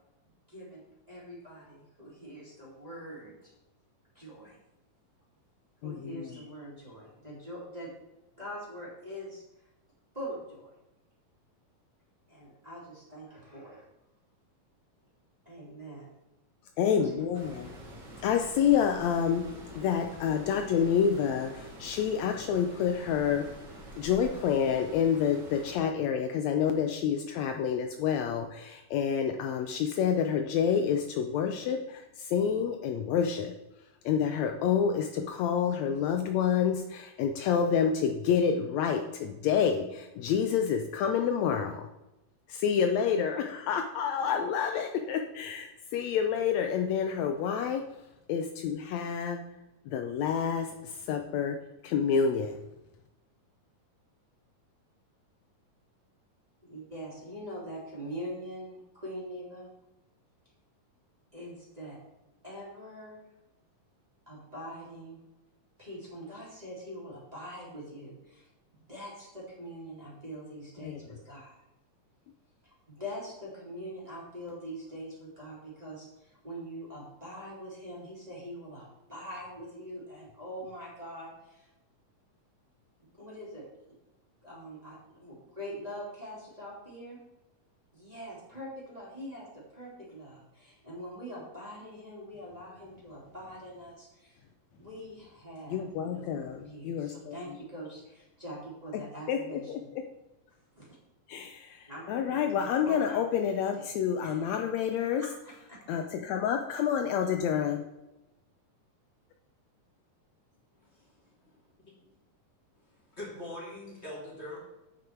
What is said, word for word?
giving everybody who hears the word joy. Who mm-hmm. hears the word joy. That, joy. that God's word is full of joy. And I just thank you for it. Amen. Amen. I see uh, um, that uh, Doctor Neva, she actually put her joy plan in the, the chat area because I know that she is traveling as well. And um, she said that her J is to worship, sing, and worship. And that her O is to call her loved ones and tell them to get it right today. Jesus is coming tomorrow. See you later. I love it. See you later. And then her Y is to have the Last Supper communion. Yes, you know that communion, Queen Neva, is that ever abiding peace. When God says he will abide with you, that's the communion I feel these days with God. That's the communion I feel these days with God, because when you abide with him, he said he will abide with you. And oh my God, what is it? Um, I, great love casteth out fear. Yes, perfect love. He has the perfect love. And when we abide in him, we allow him to abide in us. We have You're welcome. Peace. You are so thank you, Coach Jackie, for that affirmation. All right. Well, I'm going to open it up to our moderators uh, to come up. Come on, Elder Durham. Good morning, Elder Durham.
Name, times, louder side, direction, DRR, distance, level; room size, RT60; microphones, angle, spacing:
voice 1, 0.5-0.8 1.1-3.5 4.1-4.6 5.8-7.9 8.4-9.4 10.1-10.7 12.3-13.8 15.4-16.1 16.9-17.2 17.6-17.7 56.7-59.7 61.3-62.0 62.4-63.2 64.3-65.2 65.8-68.5 68.8-71.5 72.6-81.7 83.1-83.9 84.4-87.2 87.9-94.4 94.8-99.7 100.7-101.0 101.9-103.2 103.7-103.9 104.2-104.4 105.0-105.3 105.7-105.8, equal, 10° right, -7 dB, 2.7 m, -43 dB
voice 2, 5.8-6.3 16.8-17.7 18.2-19.5 19.7-23.5 24.0-33.5 34.0-41.9 42.5-47.8 48.3-49.4 49.9-51.6 51.8-52.6 70.8-70.9 95.7-97.4 99.3-100.0 101.3-105.2 105.9-107.8, left 7 dB, 90° left, 5 dB, 1.5 m, -28 dB
sound 1, 17.3-25.8, right 1 dB, 40° right, 1.9 m, -47 dB
voice 3, 110.8-111.5 111.8-111.9 113.1-114.6, left 1 dB, 20° left, -4 dB, 2.2 m, -43 dB
8.6 x 7.6 x 4.5 m, 0.96 s
omnidirectional pair, 3.9 m